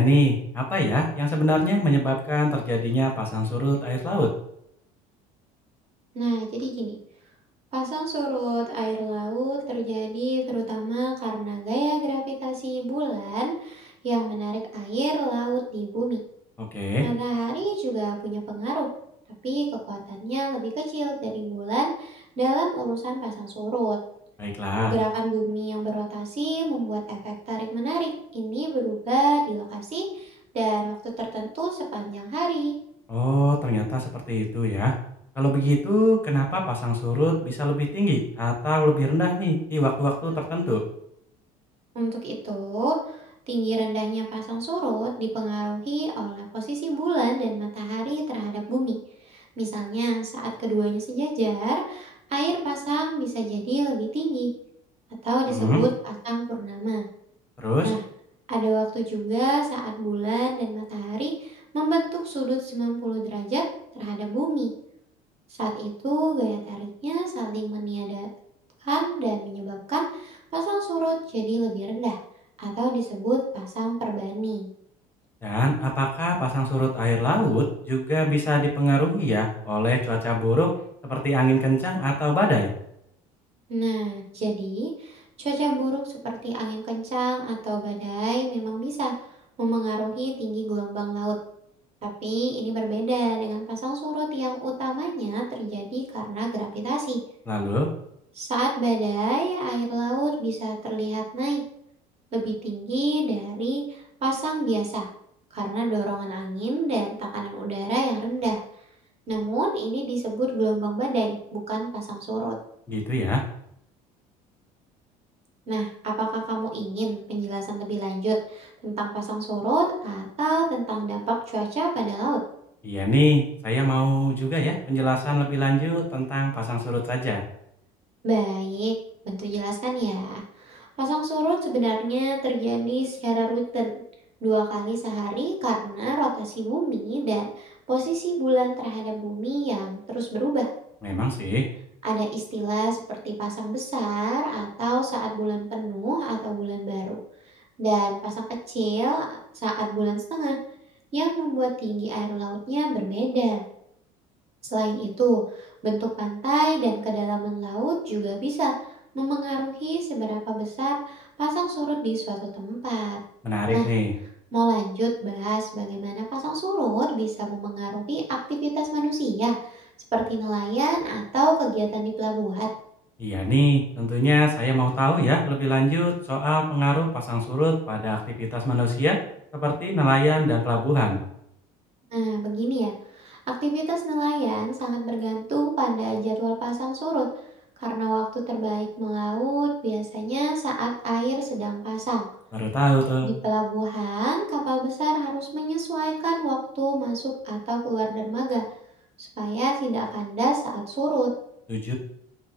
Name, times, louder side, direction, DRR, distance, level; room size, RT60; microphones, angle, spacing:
voice 1, 0.0-4.3 16.6-17.1 24.4-24.9 33.1-34.9 35.4-40.8 55.5-55.8 57.6-57.9 75.4-80.7 81.0-82.7 97.5-97.9 112.9-113.4 122.8-127.4 141.0-141.7 163.4-164.1 173.2-179.2 179.5-181.2 192.5-193.3 201.7-201.9, equal, 15° left, 1 dB, 0.7 m, -23 dB
voice 2, 6.1-7.0 7.7-16.2 17.0-18.9 19.4-24.0 24.9-32.7 41.9-49.0 49.3-54.5 55.2-57.1 57.8-58.0 58.5-63.7 63.9-64.7 65.6-68.3 68.8-72.2 72.6-74.7 83.7-89.1 89.6-91.4 92.0-97.2 98.3-101.6 102.3-105.1 105.5-108.6 109.3-112.6 115.7-122.4 128.2-128.9 129.2-134.0 134.4-140.7 142.0-147.2 147.5-150.6 151.1-153.6 154.7-163.2 163.7-163.9 164.5-172.7 182.1-187.3 187.8-192.3 193.2-198.6 199.2-201.3, right 2 dB, 40° right, 1 dB, 0.8 m, -27 dB
2.8 x 2.3 x 2.7 m, 0.72 s
supercardioid pair, 105°, 16 cm